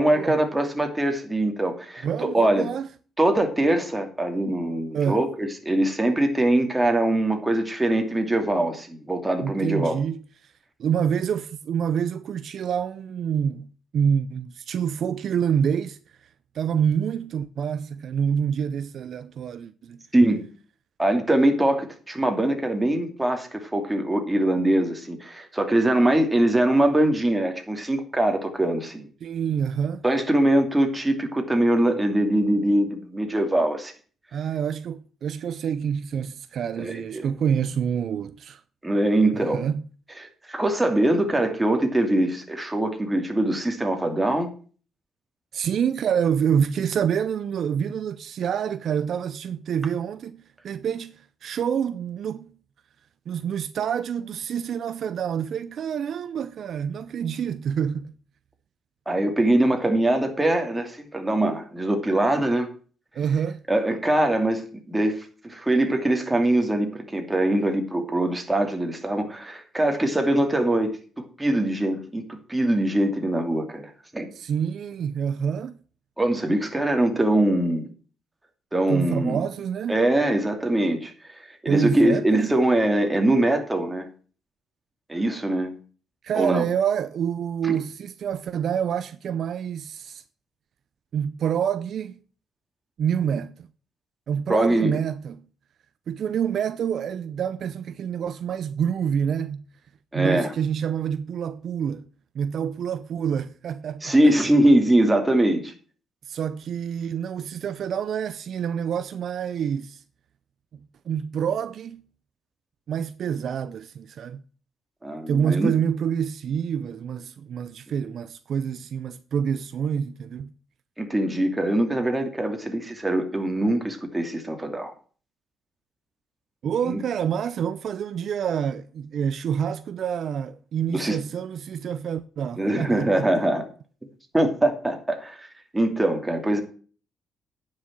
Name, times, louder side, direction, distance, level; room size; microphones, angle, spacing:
voice 1, 0.0-2.7 3.2-9.9 20.1-20.4 21.0-29.1 30.0-33.9 36.8-37.3 38.8-39.6 40.5-44.5 59.1-62.7 63.7-74.3 76.2-77.9 78.7-79.4 79.9-84.1 85.1-85.7 86.4-86.6 87.6-87.7 94.5-94.9 100.1-100.5 104.0-105.7 115.0-115.7 121.0-124.9 126.8-127.0 130.9-131.2 132.6-133.7 134.3-135.5 135.7-136.6, right 1 dB, 15° right, 2.6 m, -22 dB
voice 2, 2.0-2.9 4.9-5.2 9.4-10.5 10.8-13.7 13.9-16.0 16.5-20.0 29.2-30.0 34.3-38.6 39.3-39.8 45.5-52.5 53.3-58.1 63.1-63.6 74.3-75.8 78.9-80.0 81.7-82.5 86.2-90.2 91.1-92.2 93.0-93.7 94.3-95.5 96.1-99.6 100.1-102.1 102.3-104.3 106.2-110.0 111.1-112.0 112.9-114.4 115.3-120.5 126.6-133.3, right 8 dB, 60° right, 0.5 m, -27 dB
9.6 x 6.4 x 7.6 m
cardioid pair, 90°, 0 cm